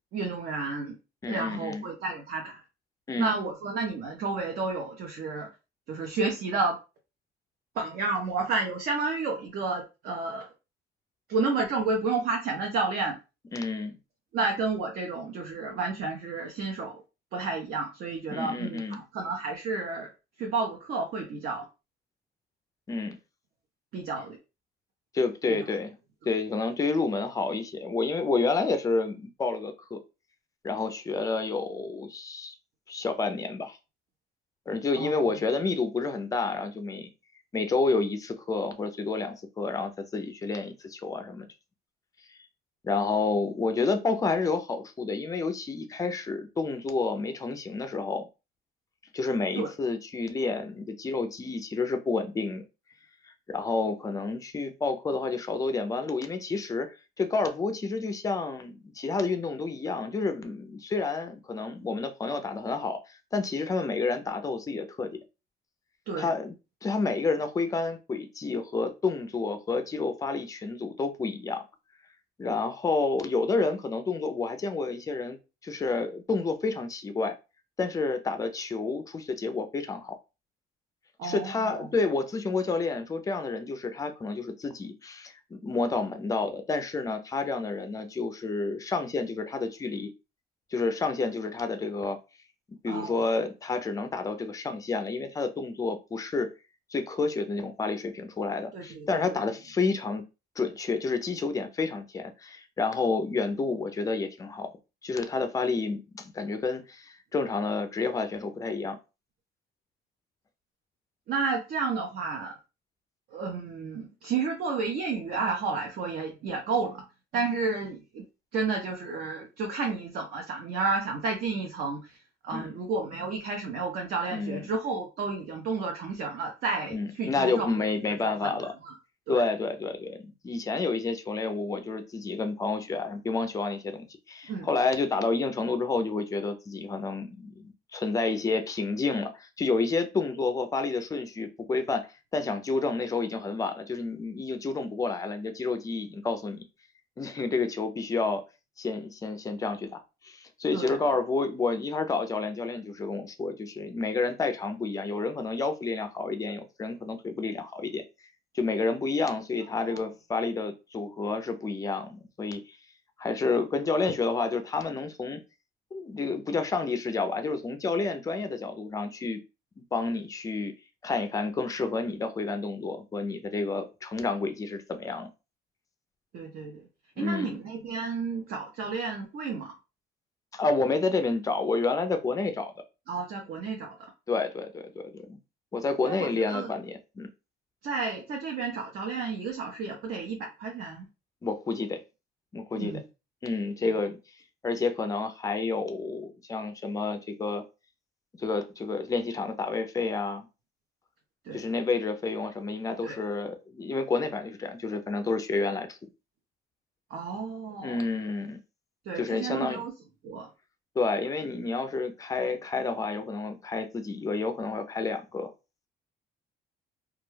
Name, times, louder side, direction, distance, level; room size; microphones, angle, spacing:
voice 1, 0.1-1.0 1.3-2.6 3.2-5.5 5.9-6.8 7.8-10.5 11.3-13.2 14.3-17.0 17.3-20.1 20.4-21.7 23.9-24.4 25.5-25.6 34.9-35.3 49.6-49.7 66.1-66.3 81.2-81.9 92.9-93.2 98.7-99.4 111.3-112.6 113.3-117.0 117.3-118.2 118.5-122.1 122.4-127.9 128.2-128.9 129.3-129.4 134.5-134.7 150.7-151.0 159.9-160.0 176.3-176.8 177.2-179.7 183.1-184.0 186.0-186.7 187.8-191.1 192.7-193.0 193.8-193.9 201.4-201.6 203.0-203.2 207.1-208.0 209.1-209.9 210.2-210.5, right 4 dB, 60° right, 0.6 m, -31 dB
voice 2, 1.2-1.9 3.1-3.3 13.5-14.0 18.3-19.0 22.9-23.2 25.1-26.0 26.3-30.0 30.6-32.5 32.9-33.8 34.7-37.1 37.5-41.5 42.8-48.3 49.1-52.6 53.5-65.1 66.2-66.5 66.8-71.6 72.4-75.4 75.6-77.3 77.8-80.1 81.2-90.1 90.7-92.2 92.8-96.5 96.9-100.2 100.6-104.7 105.0-109.0 122.5-122.7 124.3-124.6 126.9-128.7 129.3-142.1 142.3-146.6 147.2-148.4 148.8-158.0 158.5-162.8 163.2-165.4 165.9-169.4 169.9-170.7 171.0-175.3 177.2-177.5 180.5-182.7 184.3-185.4 185.7-187.3 191.4-192.0 192.5-193.0 193.4-194.2 194.6-197.6 198.4-200.5 201.5-206.0 207.8-208.6 209.2-209.8 211.0-215.5, left 3 dB, 20° left, 0.4 m, -30 dB
2.3 x 2.2 x 3.1 m
cardioid pair, 145°, 18 cm